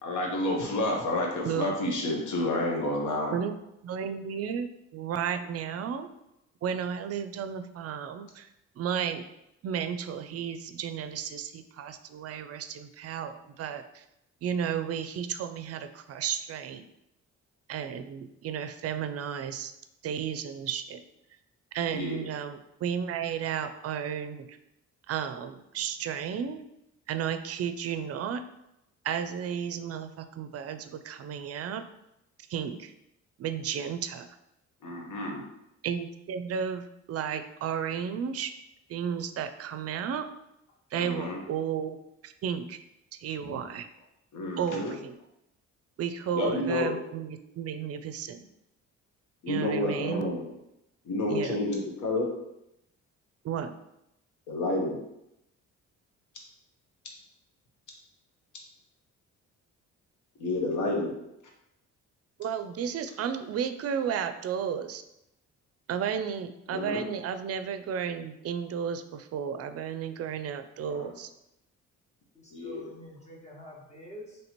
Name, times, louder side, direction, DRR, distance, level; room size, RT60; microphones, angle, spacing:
voice 1, 0.0-3.4 21.9-22.2 34.8-35.4 40.9-41.4 44.3-44.9 46.3-46.9 49.4-50.5 51.0-52.3 54.5-55.0 60.4-61.1 66.7-67.0 70.8-71.1 72.5-72.9, left 1 dB, 75° left, 0 dB, 1.1 m, -30 dB
voice 2, 1.4-1.8 3.3-3.6 3.8-6.1 6.6-8.5 8.8-9.2 9.6-14.0 14.4-16.8 17.7-19.7 20.0-21.0 21.7-24.6 25.1-26.6 27.1-28.4 29.0-31.8 32.5-32.9 33.4-34.4 35.8-38.5 38.9-40.3 40.9-42.0 42.2-42.8 43.2-43.9 44.6-45.2 46.0-48.4 49.5-50.3 51.3-51.6 53.4-53.7 62.4-65.0 65.9-71.3, right 8 dB, 55° right, 10 dB, 0.4 m, -33 dB
voice 3, 72.3-74.4, equal, 20° left, -2 dB, 1.1 m, -47 dB
3.2 x 2.9 x 4.3 m, 0.84 s
cardioid pair, 90°, 30 cm